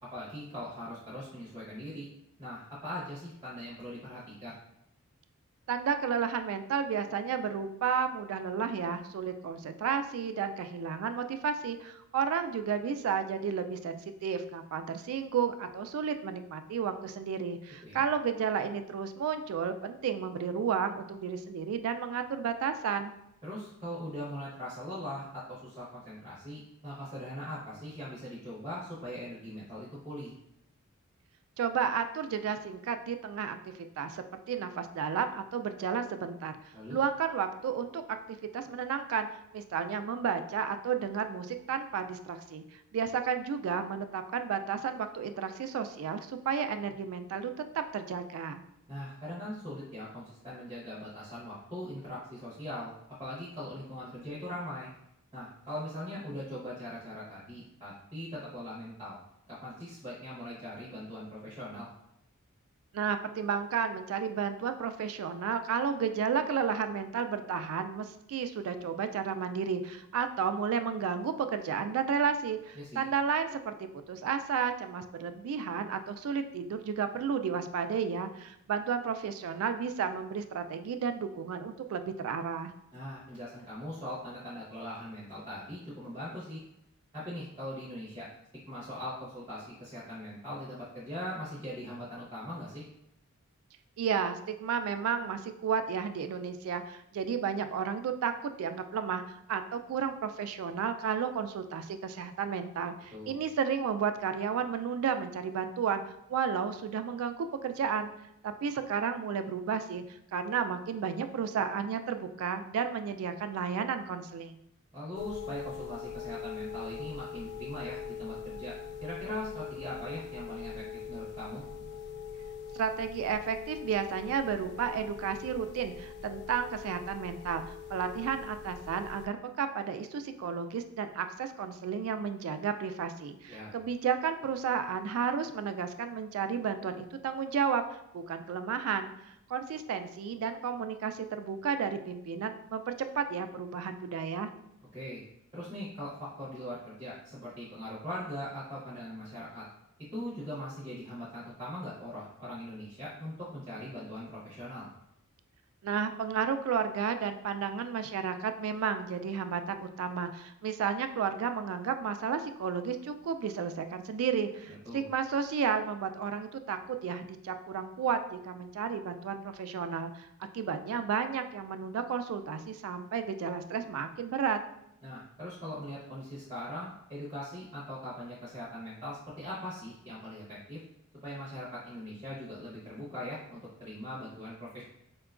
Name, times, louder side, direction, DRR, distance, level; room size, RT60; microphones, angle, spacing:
voice 1, 0.1-2.1 2.4-4.6 17.8-18.0 23.4-30.4 36.7-37.0 48.9-52.9 53.2-54.9 55.3-59.2 59.6-61.9 72.7-73.1 82.9-86.6 87.1-88.3 88.7-92.8 103.1-103.4 114.9-118.7 119.0-121.6 133.5-133.8 144.9-145.2 145.5-149.6 150.1-154.9 164.7-165.1 175.0-180.8 181.2-184.8, left 1 dB, 20° right, -8 dB, 0.8 m, -41 dB
voice 2, 5.7-23.1 31.6-33.6 34.0-36.6 36.9-38.0 38.5-39.3 39.5-42.6 42.9-48.6 62.9-82.7 94.0-99.2 99.5-106.0 106.3-108.1 108.4-110.0 110.3-114.6 122.7-127.6 127.9-137.8 138.1-139.1 139.5-144.5 155.8-170.3 170.5-174.6, right 7 dB, 90° right, 10 dB, 0.3 m, -32 dB
sound 1, 115.1-129.3, left 7 dB, 50° left, 0.3 m, -42 dB
4.6 x 2.2 x 2.4 m, 0.80 s
head